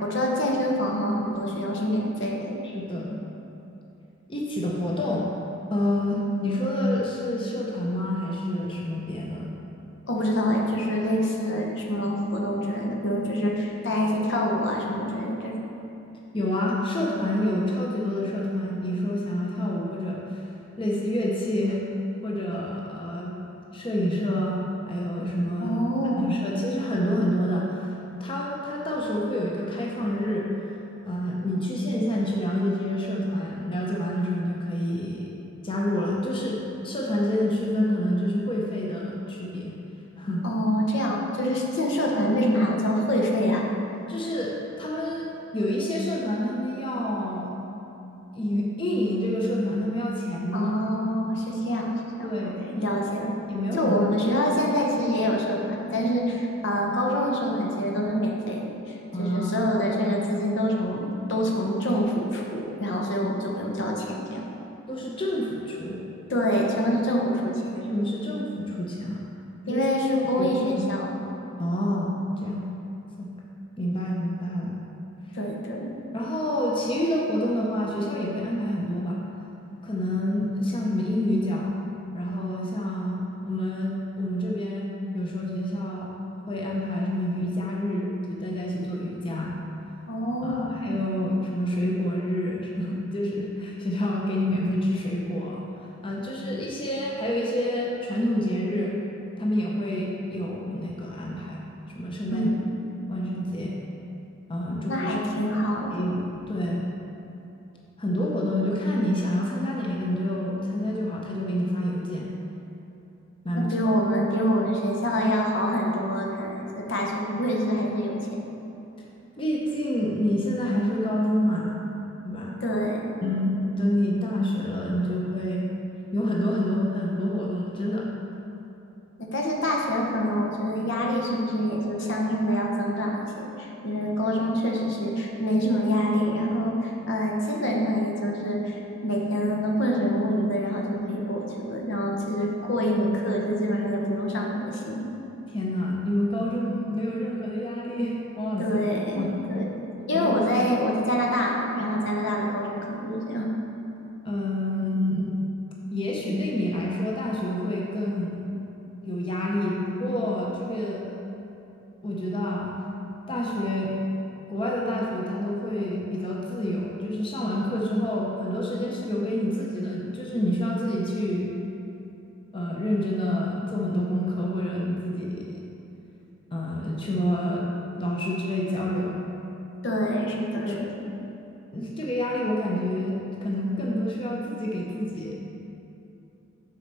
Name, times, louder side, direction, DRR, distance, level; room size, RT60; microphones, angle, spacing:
voice 1, 0.0-2.6 10.1-15.5 25.6-26.3 40.4-43.6 50.5-53.3 53.7-64.4 66.3-67.8 69.7-71.2 75.3-75.9 90.1-90.7 102.3-102.6 104.7-106.1 113.6-118.2 122.6-123.1 129.2-145.1 148.6-149.7 150.1-153.5 179.8-180.7, equal, 65° left, 0 dB, 0.9 m, -26 dB
voice 2, 2.7-3.2 4.3-5.3 5.7-9.5 16.3-20.4 20.8-21.8 22.2-23.4 23.7-25.8 26.2-27.9 28.2-30.5 31.0-35.3 35.6-36.6 36.8-39.8 40.2-40.4 44.1-44.5 44.8-45.3 45.5-47.5 48.3-50.7 52.2-52.9 53.5-54.0 56.3-56.4 59.1-59.7 64.9-66.0 67.7-69.2 69.6-69.8 70.4-70.9 71.6-72.1 72.4-72.6 73.2-73.3 73.8-74.8 76.1-79.2 79.8-81.8 82.1-84.9 85.1-86.1 86.5-89.6 90.4-95.7 96.0-98.9 99.4-101.6 101.9-102.5 103.1-103.7 104.5-105.1 105.9-106.8 108.0-112.3 113.4-113.7 119.3-121.9 122.2-122.6 123.2-125.7 126.1-128.1 145.5-148.7 149.2-149.3 150.1-150.3 154.2-155.3 155.9-158.6 159.0-161.0 162.0-162.7 163.3-163.9 164.5-171.5 172.5-175.6 176.5-177.7 177.9-179.2 180.6-180.9 181.7-185.4, left 1 dB, 25° left, -3 dB, 0.7 m, -28 dB
6.5 x 4.3 x 5.4 m, 2.9 s
head